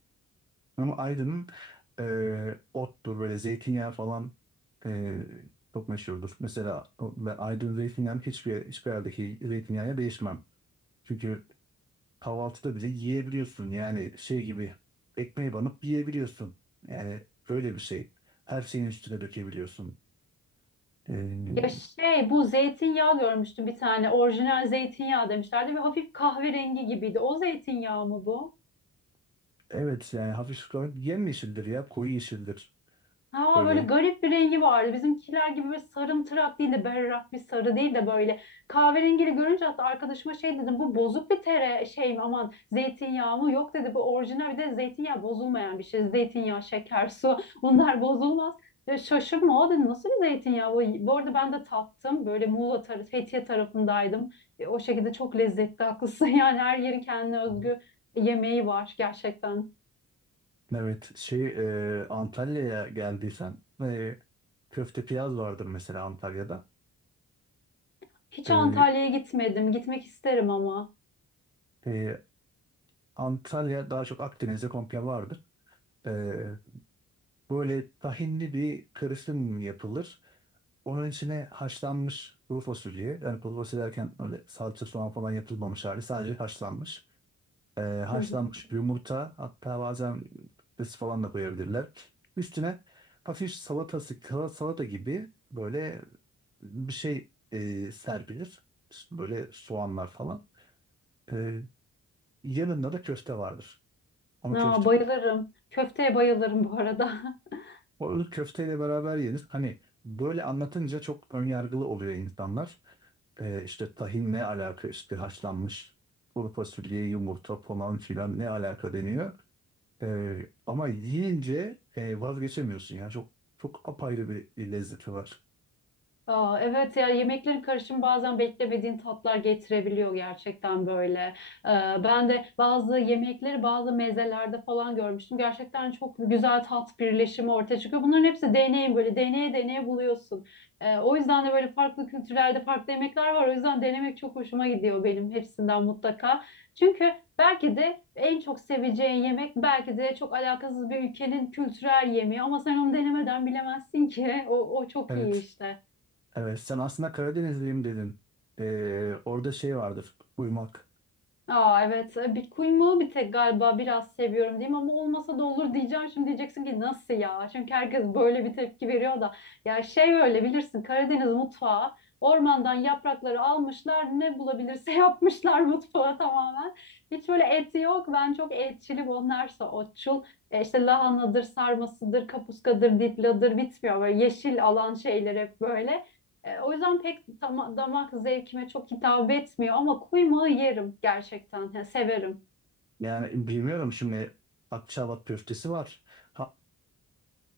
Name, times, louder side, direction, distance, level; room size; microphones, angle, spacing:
voice 1, 0.8-4.3 4.8-10.4 11.1-11.4 12.2-14.7 15.2-16.5 16.9-17.2 17.5-18.1 18.5-19.9 21.1-21.7 29.7-32.7 33.5-33.9 57.6-57.7 60.7-64.2 64.7-66.6 68.5-68.8 71.8-72.2 73.2-75.4 75.7-75.8 76.0-76.6 77.5-80.4 80.9-87.0 87.8-90.2 90.8-92.1 92.4-96.0 96.6-97.2 97.5-98.6 98.9-100.7 101.3-101.7 102.4-103.8 104.4-104.8 108.0-109.7 110.0-113.1 113.4-115.9 116.4-119.3 120.0-123.2 123.6-125.4 155.1-155.4 156.3-158.1 158.6-160.1 160.4-160.8 193.0-194.3 194.7-196.4, right 2 dB, 15° right, 0.3 m, -33 dB
voice 2, 21.6-28.5 33.3-48.5 48.9-54.3 54.6-57.8 58.2-59.6 68.3-70.9 88.1-88.4 104.5-105.4 105.7-107.8 126.3-140.4 140.8-155.7 161.5-171.9 172.2-180.2 180.5-186.0 186.4-187.1 187.4-192.3, left 3 dB, 30° left, 0.7 m, -26 dB
3.3 x 2.0 x 2.5 m
supercardioid pair, 45°, 38 cm